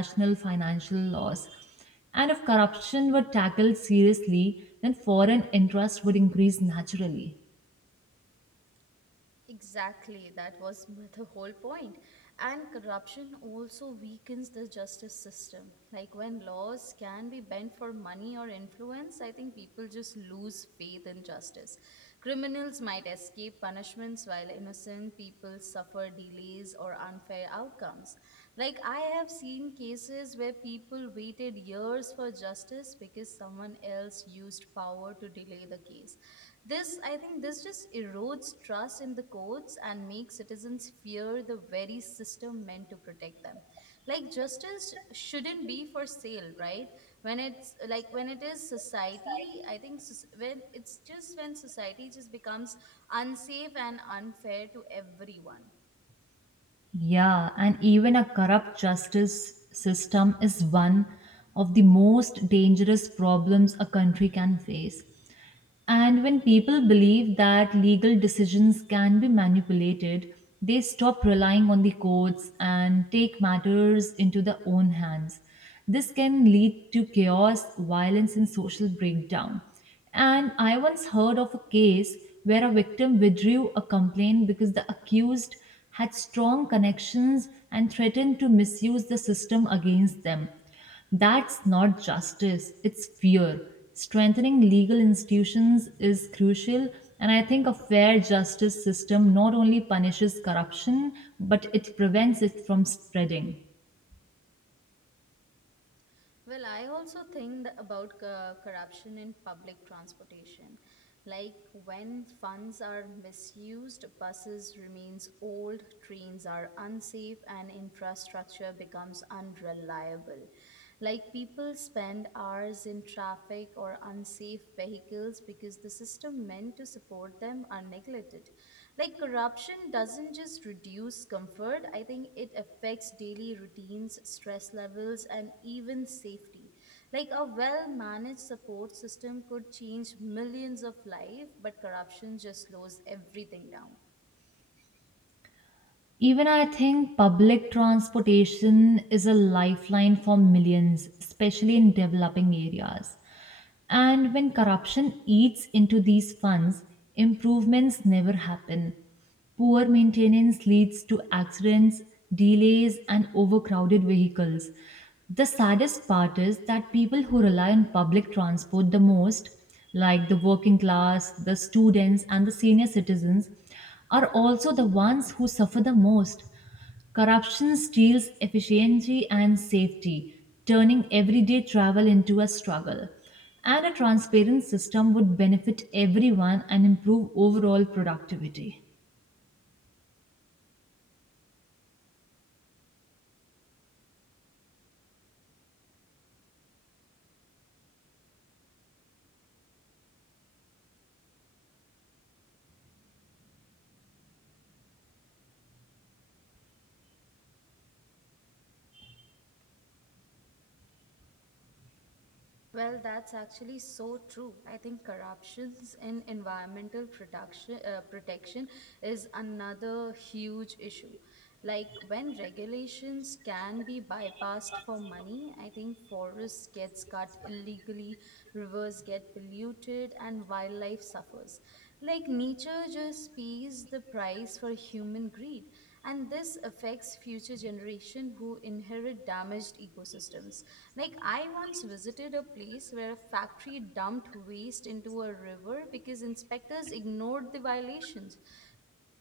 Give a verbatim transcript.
national financial laws. And if corruption were tackled seriously, then foreign interest would increase naturally. Exactly, that was the whole point. And corruption also weakens the justice system. Like when laws can be bent for money or influence, I think people just lose faith in justice. Criminals might escape punishments while innocent people suffer delays or unfair outcomes. Like I have seen cases where people waited years for justice because someone else used power to delay the case. This, I think, this just erodes trust in the courts and makes citizens fear the very system meant to protect them. Like justice shouldn't be for sale, right? When it's like when it is society, I think soc- when it's just when society just becomes unsafe and unfair to everyone. Yeah, and even a corrupt justice system is one of the most dangerous problems a country can face. And when people believe that legal decisions can be manipulated, they stop relying on the courts and take matters into their own hands. This can lead to chaos, violence, and social breakdown. And I once heard of a case where a victim withdrew a complaint because the accused had strong connections and threatened to misuse the system against them. That's not justice, it's fear. Strengthening legal institutions is crucial, and I think a fair justice system not only punishes corruption, but it prevents it from spreading. Well, I also think that about co- corruption in public transportation. Like when funds are misused, buses remains old, trains are unsafe, and infrastructure becomes unreliable. Like people spend hours in traffic or unsafe vehicles because the system meant to support them are neglected. Like corruption doesn't just reduce comfort, I think it affects daily routines, stress levels, and even safety. Like a well managed support system could change millions of lives, but corruption just slows everything down. Even I think public transportation is a lifeline for millions, especially in developing areas. And when corruption eats into these funds, improvements never happen. Poor maintenance leads to accidents, delays, and overcrowded vehicles. The saddest part is that people who rely on public transport the most, like the working class, the students, and the senior citizens, are also the ones who suffer the most. Corruption steals efficiency and safety, turning everyday travel into a struggle. And a transparent system would benefit everyone and improve overall productivity. Well, that's actually so true. I think corruptions in environmental production, uh, protection is another huge issue. Like when regulations can be bypassed for money, I think forests gets cut illegally, rivers get polluted, and wildlife suffers. Like nature just pays the price for human greed, and this affects future generation who inherit damaged ecosystems. Like, I once visited a place where a factory dumped waste into a river because inspectors ignored the violations.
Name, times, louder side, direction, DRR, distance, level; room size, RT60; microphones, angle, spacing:
voice 1, 0.0-1.6 2.1-4.5 4.8-7.3 49.3-49.4 56.9-64.9 65.4-65.5 65.9-70.2 70.6-72.3 72.6-75.3 75.6-79.6 80.1-82.1 82.4-85.5 85.9-87.4 87.7-90.5 90.8-92.6 93.2-93.6 94.0-96.9 97.2-103.6 146.2-151.1 151.4-153.0 153.3-153.6 153.9-156.8 157.2-158.9 159.6-162.0 162.3-165.1 165.4-169.4 169.9-173.4 173.7-176.3 177.1-180.2 180.7-183.1 183.3-188.7, right 1 dB, 30° right, 5 dB, 0.8 m, -23 dB
voice 2, 9.5-55.7 106.5-144.0 212.7-248.8, right 3 dB, 55° right, 9 dB, 1.3 m, -39 dB
26.0 x 23.5 x 5.8 m, 0.84 s
head